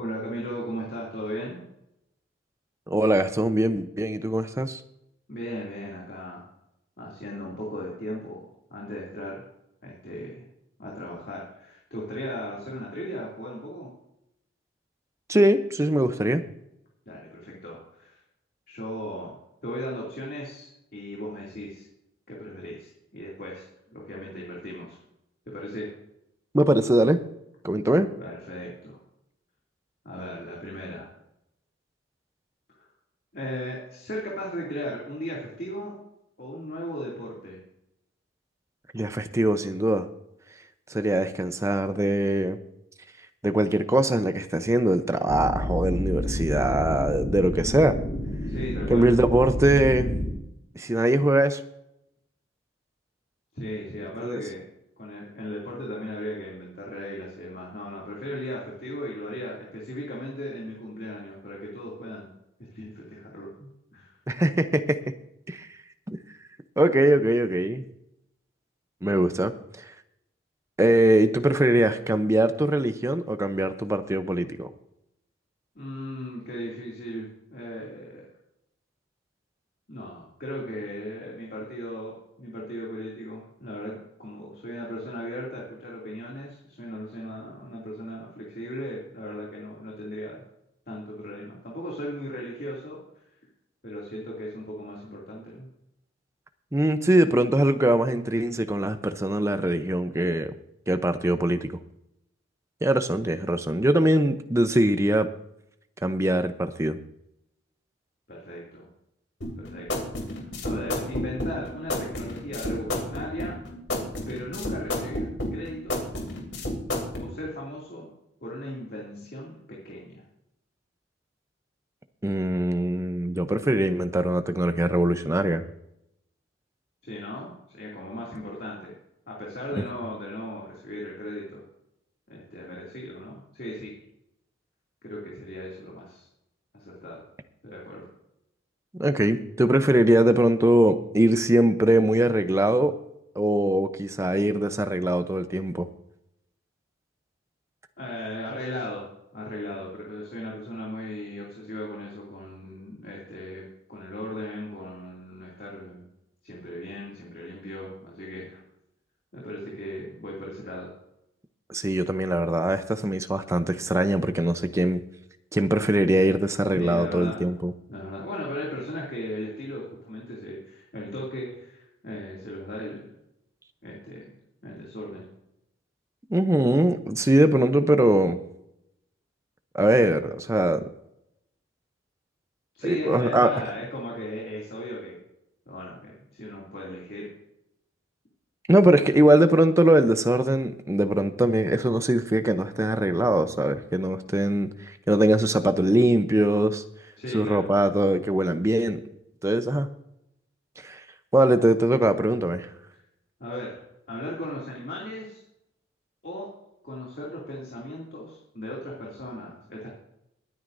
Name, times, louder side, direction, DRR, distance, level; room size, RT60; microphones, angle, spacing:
voice 1, 0.0-1.6 5.3-6.4 7.0-9.5 9.8-10.4 10.8-13.9 17.1-18.2 18.7-19.4 19.6-21.8 22.3-23.7 23.9-25.0 25.5-25.9 28.2-29.0 30.0-31.1 32.8-32.9 33.3-36.0 36.4-37.6 48.5-49.1 53.5-54.7 55.0-62.3 62.7-64.1 75.7-78.2 79.9-90.4 90.9-93.0 93.8-95.7 108.3-108.9 109.6-109.9 110.6-113.6 114.3-115.3 115.5-116.0 117.2-118.1 118.4-120.2 127.0-128.9 129.3-131.6 132.3-133.9 135.0-136.3 136.7-137.2 137.6-138.0 148.0-153.6 153.9-156.0 156.4-158.6 159.3-160.9 166.7-167.5 167.9-173.1 173.8-174.3 174.6-175.3 182.7-185.2 185.7-187.3 197.2-197.6 202.9-203.0 203.4-205.4 206.2-206.5 206.8-209.9, equal, 55° left, -4 dB, 2.6 m, -37 dB
voice 2, 2.9-4.8 15.3-16.4 26.5-27.2 27.6-28.1 38.9-40.0 40.9-42.6 43.4-48.0 48.9-50.2 50.8-51.6 54.2-54.4 64.3-65.0 65.5-65.7 66.1-66.2 66.8-67.8 69.0-69.5 70.8-74.7 96.7-100.5 100.9-101.7 102.8-105.3 106.0-107.0 122.2-125.6 138.9-143.0 143.4-145.9 161.7-165.0 165.5-167.7 176.3-178.4 179.7-180.8 182.8-183.5 188.7-194.7 195.1-196.8 197.3-199.0 199.4-199.9 200.8-201.0 201.3-202.7, right 1 dB, 15° right, 10 dB, 0.7 m, -22 dB
sound 1, 45.3-50.3, left 1 dB, 35° left, 5.7 m, -29 dB
sound 2, 109.4-117.3, left 1 dB, 75° left, 3.0 m, -31 dB
22.5 x 9.3 x 2.6 m, 0.80 s
head